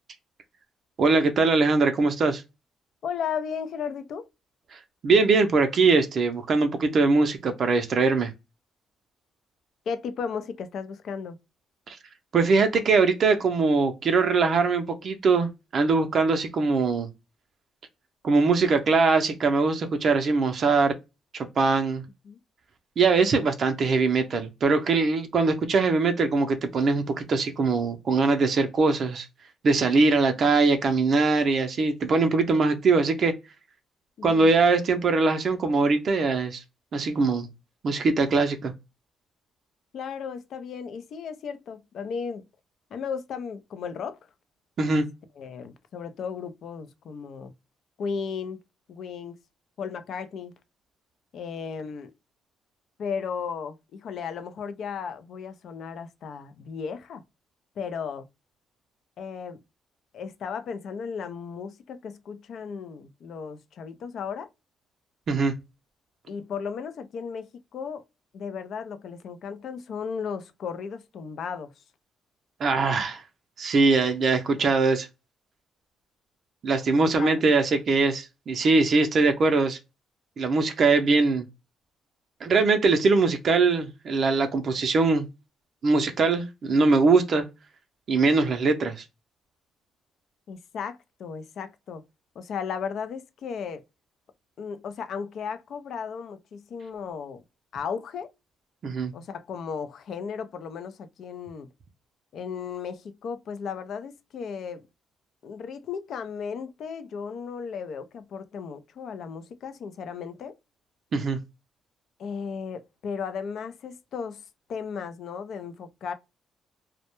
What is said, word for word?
Hola, ¿qué tal Alejandra? ¿Cómo estás? Hola, bien, Gerardo, ¿y tú? Bien, bien, por aquí, este, buscando un poquito de música para distraerme. ¿Qué tipo de música estás buscando? Pues fíjate que ahorita como quiero relajarme un poquito, ando buscando así como, como música clásica, me gusta escuchar así Mozart, Chopin y a veces bastante heavy metal, pero que cuando escuchas heavy metal como que te pones un poquito así como con ganas de hacer cosas, de salir a la calle, a caminar y así, te pone un poquito más activo, así que cuando Ujú. ya es tiempo de relajación como ahorita ya es así como musiquita clásica. Claro, está bien. Y sí, es cierto. A mí, a mí me gusta mm, como el rock, Ujú. este, sobre todo grupos como Queen, Wings, Paul McCartney. em, pero, híjole, a lo mejor ya voy a sonar hasta vieja, pero eh, estaba pensando en la música que escuchan los chavitos ahora. Ujú. Y por lo menos aquí en México, de verdad, lo que les encantan son los corridos tumbados. Ah, sí, ya, ya he escuchado eso. Lastimosamente ya sé qué es. Y sí, sí, estoy de acuerdo. es- Y la música es bien. Realmente el estilo musical, la, la composición musical no me gusta, y menos las letras. Exacto, exacto. O sea, la verdad es que, mm, o sea, aunque ha cobrado muchísimo auge, Ujú. o sea, como género, por lo menos aquí en, en México, pues la verdad es que rítmicamente yo no le veo que aporte mucho a la música, sinceramente. Ujú. Eh, pero además estos temas, ¿no? De enfocar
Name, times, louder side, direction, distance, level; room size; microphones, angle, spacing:
voice 1, 1.0-2.4 4.7-8.3 11.9-12.0 12.3-17.1 18.2-20.9 21.3-22.0 23.0-29.3 29.6-33.3 34.2-36.6 36.9-37.5 37.8-38.7 44.8-45.1 65.3-65.5 72.6-73.2 73.6-75.1 76.6-79.8 80.4-81.5 82.4-85.3 85.8-87.4 88.1-89.0 98.8-99.1 111.1-111.4, right 4 dB, 55° right, 0.4 m, -22 dB
voice 2, 3.0-4.3 9.9-11.4 22.2-22.4 34.2-34.5 39.9-42.4 42.9-44.2 44.8-45.0 45.4-47.5 48.0-48.6 48.9-49.4 49.8-50.5 51.3-52.1 53.0-57.2 57.8-58.3 59.2-59.6 60.1-64.5 66.3-68.0 68.3-71.7 77.1-77.4 90.5-92.0 92.4-93.8 94.6-97.4 97.7-98.3 99.1-101.7 102.3-104.8 105.4-110.6 112.2-114.4 114.7-116.1, left 6 dB, 65° left, 0.4 m, -35 dB
2.1 x 2.0 x 2.9 m
cardioid pair, 90°, 0 cm